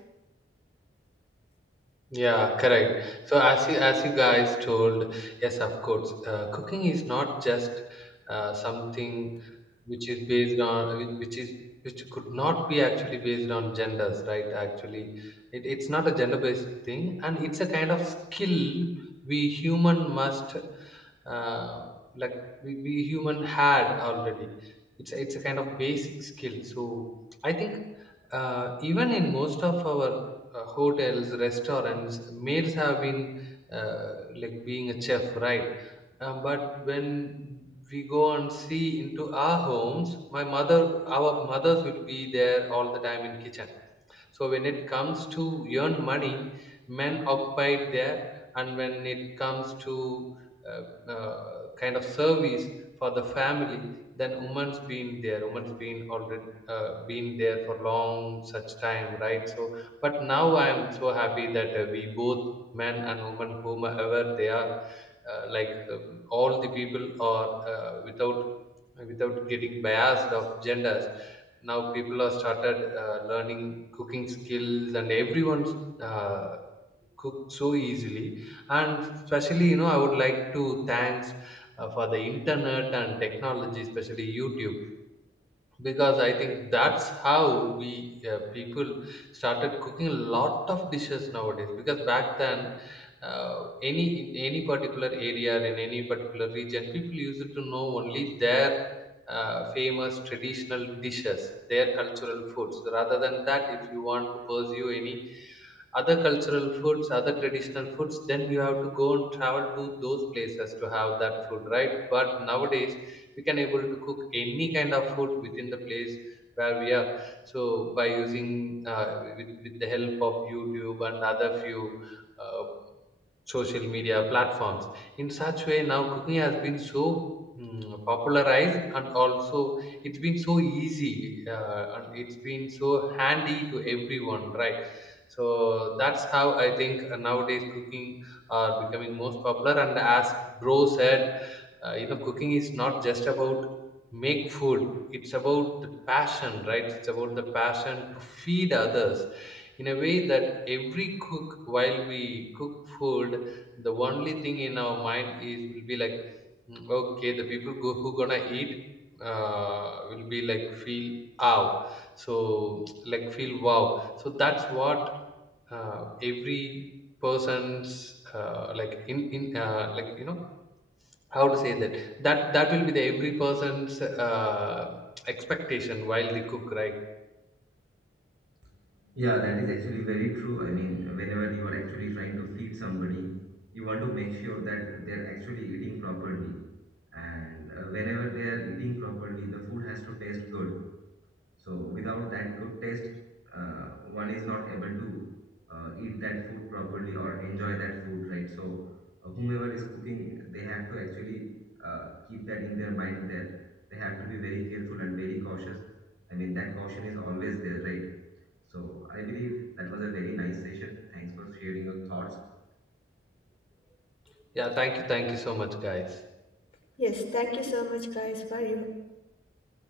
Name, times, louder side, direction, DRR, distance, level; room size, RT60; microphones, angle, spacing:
voice 1, 2.1-9.5 9.9-11.5 11.8-18.9 19.2-21.9 22.1-22.3 22.6-24.5 25.1-27.0 27.4-27.8 28.3-30.2 30.5-33.3 33.7-35.9 36.2-43.7 44.4-48.2 48.5-50.2 50.6-52.7 53.0-53.8 54.1-62.4 62.7-68.4 69.0-73.7 74.0-75.7 76.0-76.6 77.2-84.7 85.8-98.8 99.3-116.1 116.6-122.7 123.5-127.2 127.6-140.3 140.6-143.6 144.1-145.8 146.1-156.1 156.7-158.7 159.2-161.1 161.4-165.2 165.7-166.8 167.2-170.4 171.3-175.0 175.2-176.9 214.5-216.2, equal, ahead, 3 dB, 5.1 m, -28 dB
voice 2, 179.0-186.6 187.1-190.8 191.7-193.1 193.5-195.3 195.7-198.8 199.2-201.5 201.8-203.5 203.9-205.8 206.3-208.1 208.7-212.4, right 1 dB, 80° right, 5 dB, 7.8 m, -34 dB
voice 3, 217.0-218.8, left 2 dB, 35° left, 1 dB, 6.2 m, -30 dB
25.0 x 20.5 x 8.4 m, 0.98 s
head